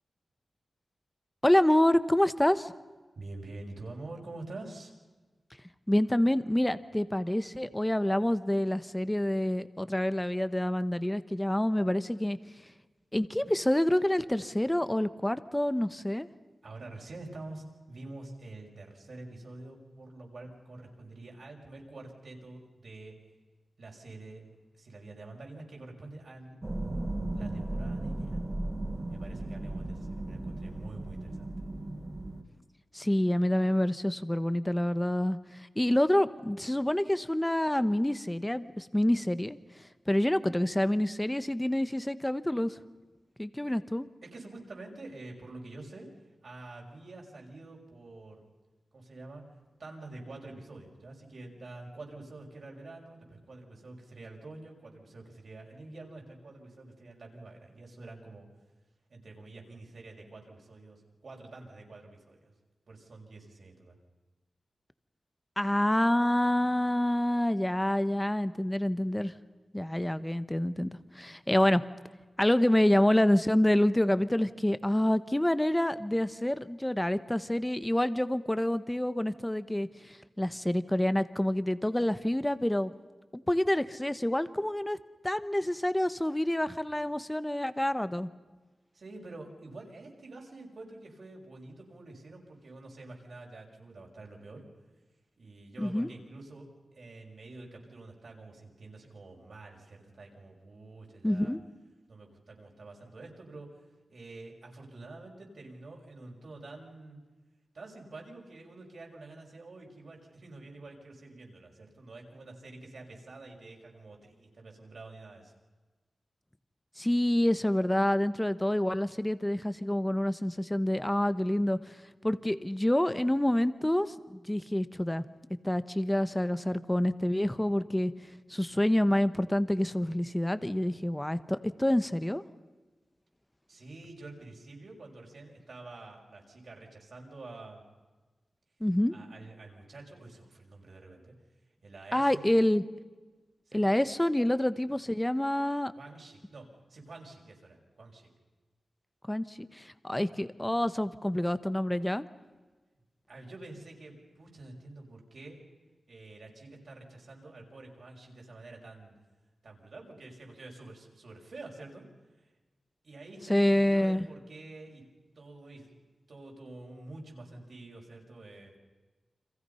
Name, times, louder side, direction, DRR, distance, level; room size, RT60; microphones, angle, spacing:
voice 1, 1.4-2.7 5.9-12.4 13.1-16.3 32.9-35.4 35.8-39.6 40.1-42.7 43.4-44.1 65.6-69.3 69.7-70.9 71.1-71.8 72.4-82.9 83.3-85.0 85.2-88.3 95.8-96.1 101.2-101.6 117.0-121.8 122.2-125.2 125.6-128.1 128.5-132.4 138.8-139.1 142.1-142.8 143.7-145.9 149.3-152.3 163.5-164.3, left 1 dB, 10° left, 13 dB, 1.1 m, -27 dB
voice 2, 3.2-4.9 16.6-23.1 23.8-24.4 24.7-26.6 27.3-28.5 29.1-31.7 43.6-43.7 44.2-46.1 46.4-48.4 48.9-49.4 49.8-58.5 59.1-62.5 62.9-64.0 88.9-94.6 95.4-101.5 102.1-103.8 104.1-107.2 107.7-115.5 133.7-137.8 139.1-141.3 141.8-142.5 143.7-143.8 146.0-148.3 153.3-155.6 156.1-159.2 159.6-162.0 162.4-162.5 163.0-165.0 165.4-165.9 166.3-168.7, right 2 dB, 65° right, 0 dB, 6.4 m, -47 dB
sound 1, 26.6-32.4, right 2 dB, 30° right, 3.2 m, -36 dB
30.0 x 26.5 x 5.7 m, 1.3 s
wide cardioid pair, 115°, 0 cm